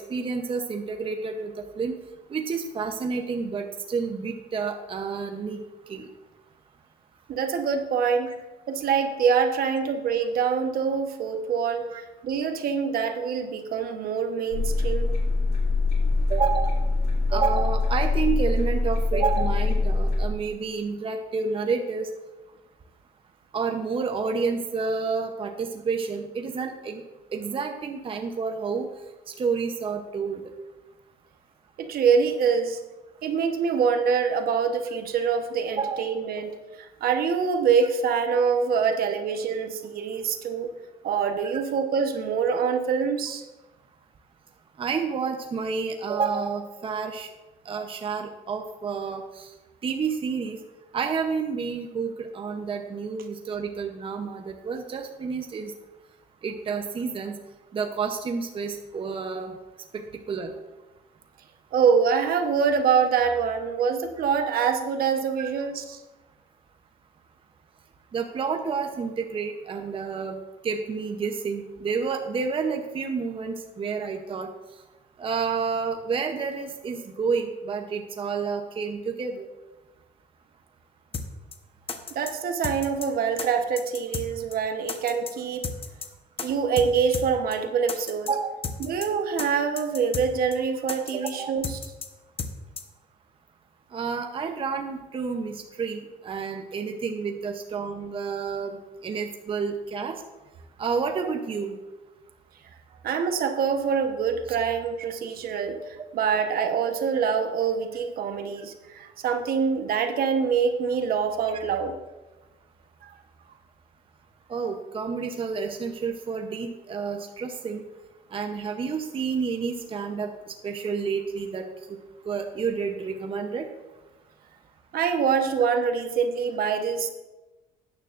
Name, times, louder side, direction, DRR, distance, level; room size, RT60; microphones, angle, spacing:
voice 1, 0.0-2.0 2.3-5.6 5.9-6.1 11.9-12.0 16.3-16.7 17.3-22.1 23.5-27.0 27.3-28.9 29.3-30.4 35.8-36.0 44.8-47.3 47.6-49.5 49.8-50.6 50.9-55.7 56.4-57.4 57.7-59.5 59.9-60.0 60.3-60.5 65.4-65.5 68.1-70.4 70.6-74.5 75.2-79.5 88.3-88.5 91.2-91.5 93.9-100.2 100.8-101.8 111.5-111.6 114.5-117.8 118.3-120.3 120.6-121.6 122.3-123.7, right 5 dB, 30° right, 4 dB, 0.8 m, -29 dB
voice 2, 7.3-8.4 8.7-11.9 12.2-15.1 31.8-32.8 33.2-40.7 41.0-43.4 61.7-66.0 82.1-85.7 86.4-88.3 88.8-91.9 103.0-111.9 113.0-113.1 124.9-127.1, right 6 dB, 60° right, 5 dB, 1.1 m, -25 dB
sound 1, 14.5-20.3, left 3 dB, 65° left, 2.8 m, -23 dB
sound 2, 81.1-81.3 81.5-81.6 81.9-82.3 82.6-83.1 83.4-83.5 83.8-84.3 84.5-84.6 84.9-85.3 85.6-86.1 86.4-86.5 86.8-86.9 87.1-87.3 87.5-87.6 87.9-88.3 88.6-89.1 89.4-89.5 89.8-90.3 90.5-90.6 90.9-91.3 91.6-92.1 92.4-92.5 92.8-92.9, left 5 dB, 35° left, 1.0 m, -33 dB
13.0 x 9.4 x 2.5 m, 1.1 s
cardioid pair, 110°, 17 cm